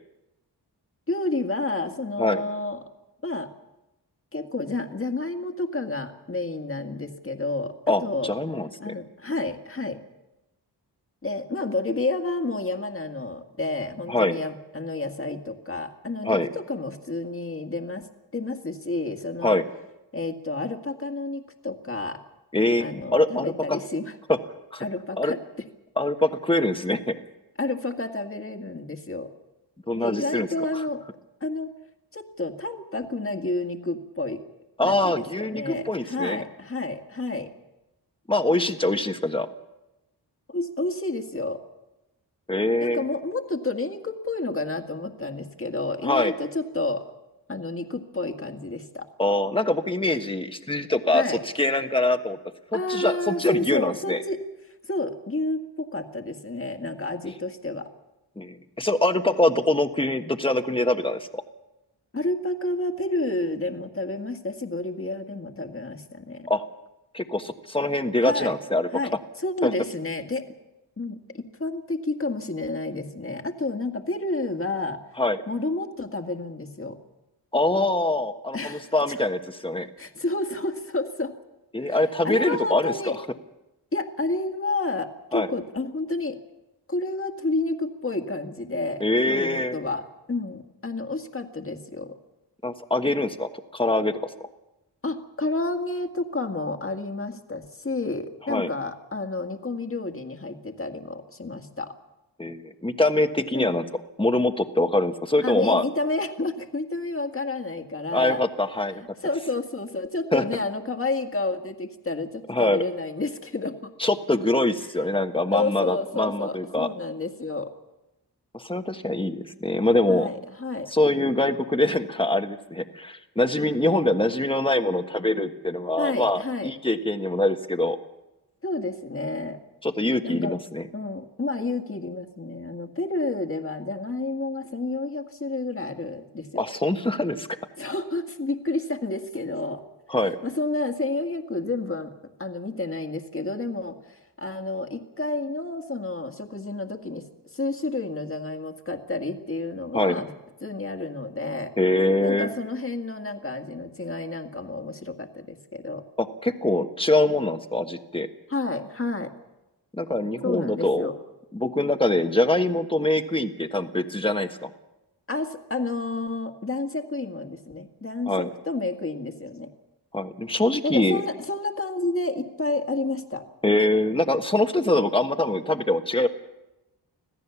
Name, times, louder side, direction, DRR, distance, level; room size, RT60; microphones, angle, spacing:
voice 1, 1.1-2.8 3.2-3.5 4.3-7.7 8.0-8.3 8.8-10.0 11.2-19.6 20.1-22.2 22.8-24.1 24.8-25.4 27.6-29.3 30.0-31.0 31.4-31.7 32.1-34.4 34.8-37.5 40.5-41.6 42.8-47.1 47.5-49.1 51.1-51.4 52.7-54.4 54.8-57.9 62.1-66.5 68.2-68.6 68.9-70.5 71.0-75.0 75.5-77.0 78.5-78.9 80.0-81.3 81.8-82.0 82.2-83.2 83.9-86.4 86.9-92.2 95.0-101.9 103.5-103.7 105.4-108.4 109.2-113.9 115.5-117.7 120.1-120.9 126.0-126.7 128.6-129.6 130.2-130.6 130.9-136.7 137.8-139.8 140.4-142.1 142.4-147.3 147.5-150.3 150.6-151.7 152.2-156.0 158.5-159.3 160.4-161.2 165.3-169.7 170.8-173.4, left 2 dB, 30° left, 6 dB, 1.9 m, -30 dB
voice 2, 7.9-8.9 14.1-14.4 16.2-16.5 19.4-19.6 22.5-23.8 24.7-24.8 25.2-25.3 26.0-27.2 29.9-30.5 34.8-36.4 38.3-39.5 42.5-43.0 46.0-46.3 49.2-52.4 52.7-54.2 58.4-61.4 66.5-66.6 67.1-68.9 69.6-69.7 75.2-75.4 77.5-79.9 81.7-83.2 85.3-85.5 89.0-89.8 92.6-94.3 98.5-98.7 102.4-103.8 104.2-105.8 108.1-109.0 110.3-110.4 112.5-112.8 114.0-116.9 118.5-120.3 120.9-128.0 129.8-130.9 136.5-137.5 140.1-140.4 149.9-150.2 151.8-152.5 156.2-158.3 159.9-161.1 161.5-164.7 168.3-168.5 170.1-171.2 173.6-176.3, left 1 dB, 15° left, 8 dB, 1.3 m, -24 dB
26.0 x 16.5 x 7.1 m, 0.98 s
wide cardioid pair, 120°, 41 cm